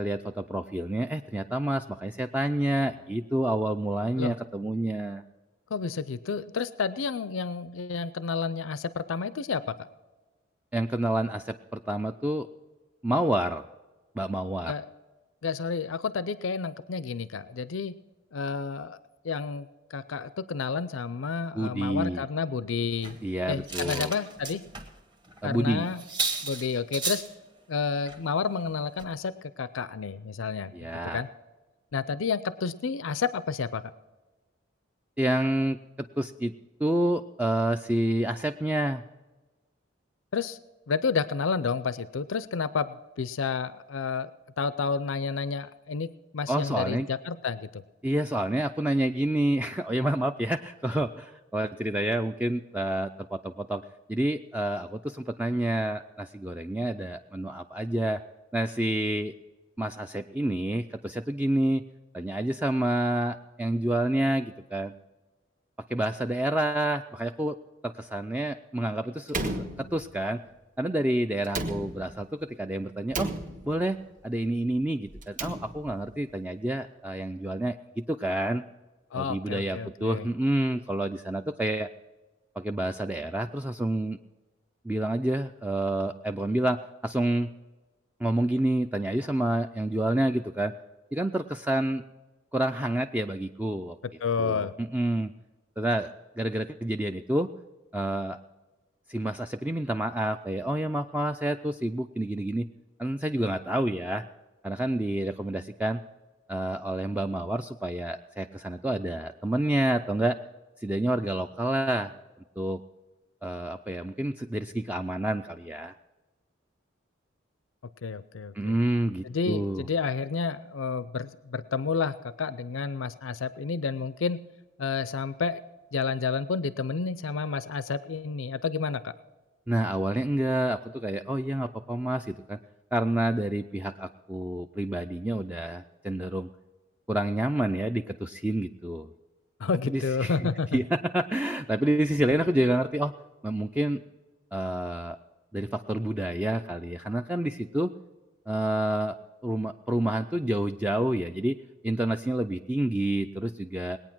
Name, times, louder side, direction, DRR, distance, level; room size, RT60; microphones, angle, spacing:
voice 1, 0.0-5.2 10.7-12.5 13.0-13.6 14.2-14.7 21.6-22.2 23.2-24.1 25.4-25.9 30.7-31.2 35.2-36.5 36.8-39.0 46.5-47.1 48.0-53.8 54.1-58.2 58.5-59.3 59.8-61.8 62.1-64.9 65.9-67.6 67.8-69.4 69.8-70.4 70.8-73.3 73.6-78.6 79.1-81.9 82.6-84.2 84.8-87.5 88.2-90.7 91.1-92.0 92.5-94.0 94.4-95.3 95.8-97.5 97.9-98.4 99.1-102.7 103.0-104.2 104.6-106.0 106.5-110.4 110.8-112.1 112.6-112.8 113.4-115.9 118.5-119.9 129.7-132.6 132.9-136.5 137.1-139.1 139.9-143.1 143.4-144.0 144.5-145.2 145.5-147.9 148.5-149.2 149.4-151.6 151.8-154.0, right 1 dB, 10° right, 6 dB, 0.4 m, -28 dB
voice 2, 5.7-9.7 14.7-14.9 15.4-17.9 18.3-19.0 19.2-23.2 23.5-24.6 25.4-26.0 26.4-27.2 27.7-30.7 31.1-31.3 31.9-33.8 40.3-40.6 40.9-44.3 44.6-47.8 79.1-80.2 94.2-94.7 118.0-118.7 119.3-124.4 124.8-125.6 125.9-129.1 139.6-140.8, left 5 dB, 90° left, 15 dB, 0.5 m, -30 dB
sound 1, 23.0-24.9 25.2-25.4 25.7-25.8 26.0-27.3 28.0-28.2 28.6-28.7 29.0-29.1, right 4 dB, 25° right, 1.1 m, -34 dB
Slam, 69.3-70.4 71.4-72.4 73.1-74.0 75.1-76.1, right 2 dB, 45° right, 1.2 m, -35 dB
20.0 x 9.0 x 6.0 m, 1.2 s
head